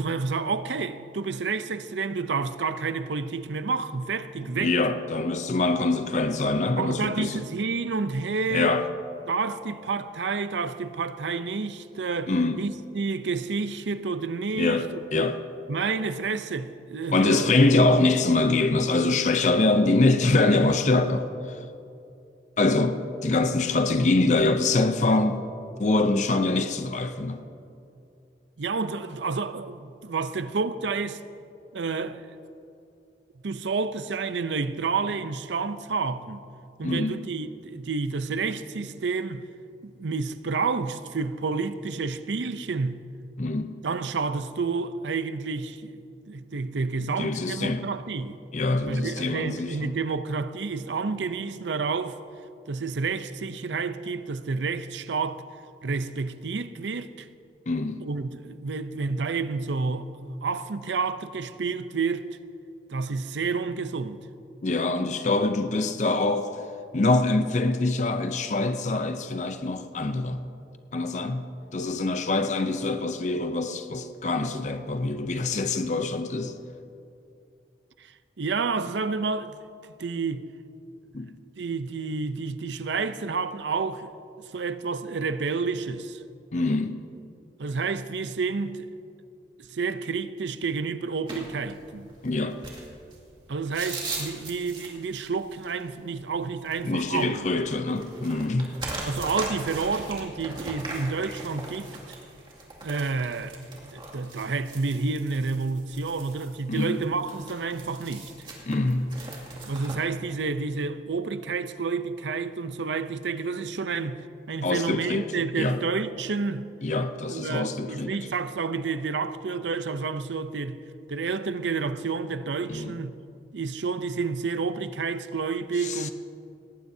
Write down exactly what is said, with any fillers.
man einfach sagen, okay, du bist rechtsextrem, du darfst gar keine Politik mehr machen. Fertig, weg. Ja, dann müsste man konsequent sein. Ne? Und zwar dieses Hin und Her. Ja. Darf die Partei, darf die Partei nicht, äh, mm. ist die gesichert oder nicht? Ja, ja. Meine Fresse. Und es bringt ja auch nichts zum Ergebnis, also schwächer werden die nicht, die werden ja auch stärker. Also die ganzen Strategien, die da ja bisher gefahren wurden, scheinen ja nicht zu greifen. Ja, und also was der Punkt da ist, äh, du solltest ja eine neutrale Instanz haben. Und wenn du die, die, das Rechtssystem missbrauchst für politische Spielchen, mhm. dann schadest du eigentlich der, der gesamten Demokratie. Ja, dem System eine, eine Demokratie ist angewiesen darauf, dass es Rechtssicherheit gibt, dass der Rechtsstaat respektiert wird. Mhm. Und wenn, wenn da eben so Affentheater gespielt wird, das ist sehr ungesund. Ja, und ich glaube, du bist da auch noch empfindlicher als Schweizer, als vielleicht noch andere. Kann das sein? Dass es in der Schweiz eigentlich so etwas wäre, was, was gar nicht so denkbar wäre, wie das jetzt in Deutschland ist? Ja, also sagen wir mal, die, die, die, die, die Schweizer haben auch so etwas Rebellisches. Mhm. Das heißt, wir sind sehr kritisch gegenüber Obrigkeiten. Ja. Also das heißt, wir, wir, wir schlucken ein, nicht, auch nicht einfach Nicht die Kröte, ne? Mhm. Also all die Verordnungen, die, die es in Deutschland gibt, äh, da, da hätten wir hier eine Revolution, oder? Die, die mhm. Leute machen es dann einfach nicht. Mhm. Also das heißt, diese, diese Obrigkeitsgläubigkeit und so weiter, ich denke, das ist schon ein, ein Phänomen der, der ja. Deutschen. Ja, das ist äh, ausgeprägt. Ich sage es auch mit der, der aktuell Deutschen, aber sagen wir so, der, der älteren Generation der Deutschen, mhm. ist schon, die sind sehr obrigkeitsgläubig und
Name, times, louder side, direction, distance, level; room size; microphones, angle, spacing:
voice 1, 0.0-4.8 6.8-8.8 9.3-14.8 15.1-15.3 15.7-17.5 28.6-31.2 31.7-32.3 33.4-36.4 36.8-39.4 39.8-43.0 43.8-46.0 46.3-48.4 48.9-52.2 52.7-55.4 55.8-57.3 58.0-62.3 62.9-64.2 78.0-78.1 78.4-79.6 80.0-80.4 81.6-84.1 84.5-86.2 87.6-88.9 89.6-92.1 93.5-97.5 99.0-101.9 102.8-103.6 103.9-108.3 109.6-114.2 114.5-116.7 117.3-120.8 121.1-123.1 123.5-126.1, right 4 dB, 90° right, 0.6 m, -29 dB
voice 2, 4.6-7.4 8.5-8.9 12.3-12.6 14.5-15.4 17.1-21.6 22.6-25.5 25.8-27.4 36.8-37.2 43.4-43.8 47.0-47.8 48.5-49.9 57.7-58.0 64.6-66.6 66.9-70.4 70.9-76.5 81.1-81.3 86.5-86.9 92.2-92.6 96.8-98.7 106.7-107.0 108.7-109.1 114.6-115.2 115.6-115.8 116.8-118.1 122.7-122.9 125.8-126.1, left 2 dB, 40° left, 0.6 m, -24 dB
roll-a-cigarette-variations-licking, 91.3-110.0, right 2 dB, 25° right, 2.3 m, -40 dB
19.0 x 18.5 x 2.8 m
head